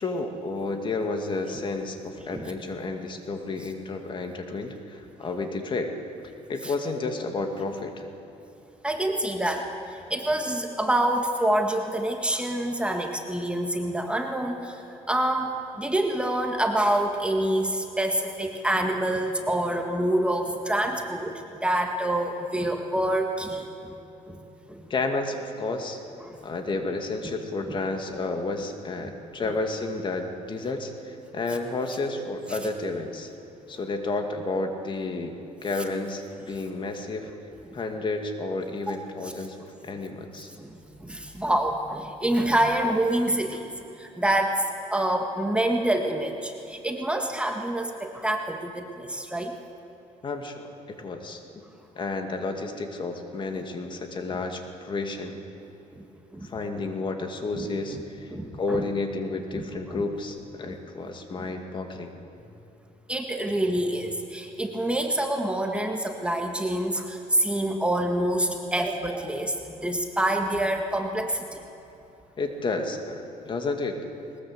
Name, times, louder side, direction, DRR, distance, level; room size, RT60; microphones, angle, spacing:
voice 1, 0.0-5.9 6.5-8.1 24.9-26.0 26.4-33.3 33.7-35.3 35.6-37.3 37.7-39.6 39.8-40.5 50.2-51.4 51.9-55.4 56.4-62.1 72.4-74.0, left 3 dB, 35° left, 5 dB, 2.3 m, -31 dB
voice 2, 8.8-14.8 15.1-21.3 21.6-23.9 24.3-24.4 24.7-24.8 26.2-26.4 27.7-27.8 29.0-29.1 32.5-32.6 38.9-39.0 39.2-39.3 40.6-43.7 44.0-44.7 44.9-49.5 55.9-56.0 56.3-56.5 57.5-57.7 58.3-58.8 59.5-60.1 60.6-60.8 61.3-61.5 63.1-71.6, right 1 dB, 10° right, 3 dB, 1.7 m, -27 dB
21.0 x 20.0 x 8.1 m, 2.9 s
cardioid pair, 120°, 14 cm